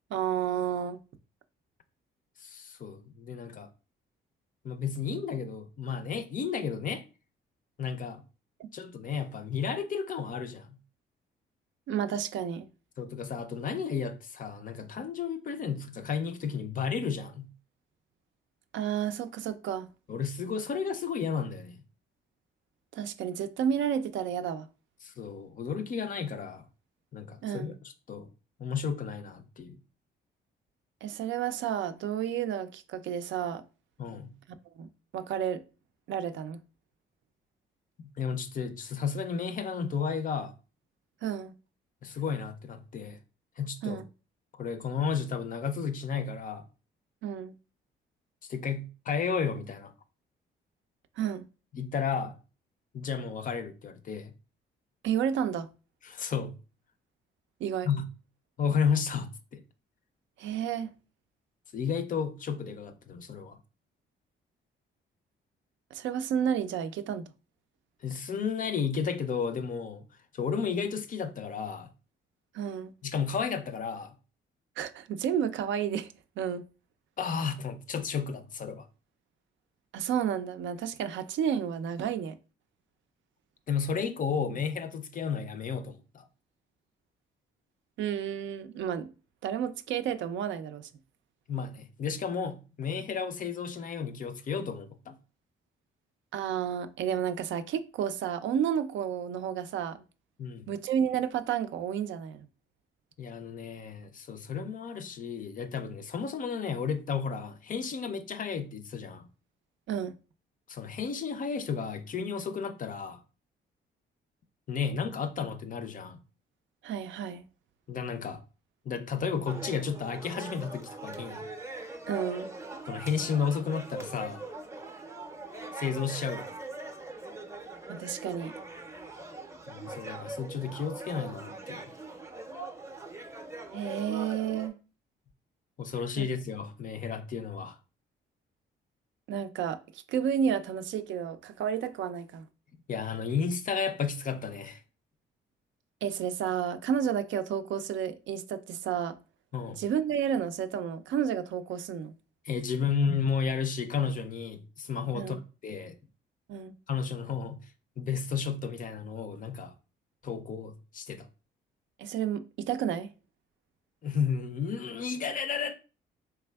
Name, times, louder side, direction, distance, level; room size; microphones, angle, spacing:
voice 1, 0.1-1.0 8.6-8.7 11.9-12.7 18.7-19.9 22.9-24.7 27.4-27.7 31.0-33.6 34.8-35.6 36.1-36.6 41.2-41.5 43.8-44.1 47.2-47.5 51.2-51.5 55.0-55.7 57.6-57.9 60.4-60.9 65.9-67.2 72.5-72.9 74.8-76.6 79.9-82.4 88.0-89.1 89.4-90.9 96.3-100.0 100.7-102.5 109.9-110.1 116.8-117.4 122.1-122.5 127.9-128.5 133.7-134.7 136.2-136.3 139.3-142.4 146.0-149.2 149.8-152.1 155.1-155.4 156.5-156.7 162.0-163.1, right 8 dB, 70° right, 0.4 m, -31 dB
voice 2, 2.4-3.7 4.6-7.0 7.8-8.2 8.7-10.8 13.0-17.5 20.1-21.8 25.0-26.7 27.1-28.3 28.6-29.8 34.0-34.4 38.2-40.5 42.0-43.2 43.6-44.0 44.5-46.7 48.4-49.9 51.7-52.4 52.9-54.3 56.0-56.5 57.8-58.1 58.6-59.6 61.7-63.6 68.0-70.1 70.3-71.9 73.0-74.1 77.2-78.9 83.7-86.3 91.5-95.2 100.4-100.7 103.2-109.3 110.7-113.2 114.7-116.2 117.9-118.4 118.9-121.5 122.9-124.4 125.7-126.5 129.7-131.9 135.8-137.8 142.9-144.8 149.5-149.8 152.4-156.0 156.9-157.7 158.0-159.7 160.2-161.3 164.0-165.7, left 6 dB, 45° left, 0.4 m, -33 dB
sound 1, 119.5-134.7, right 2 dB, 15° right, 0.6 m, -42 dB
3.4 x 3.2 x 2.2 m
cardioid pair, 90°, 20 cm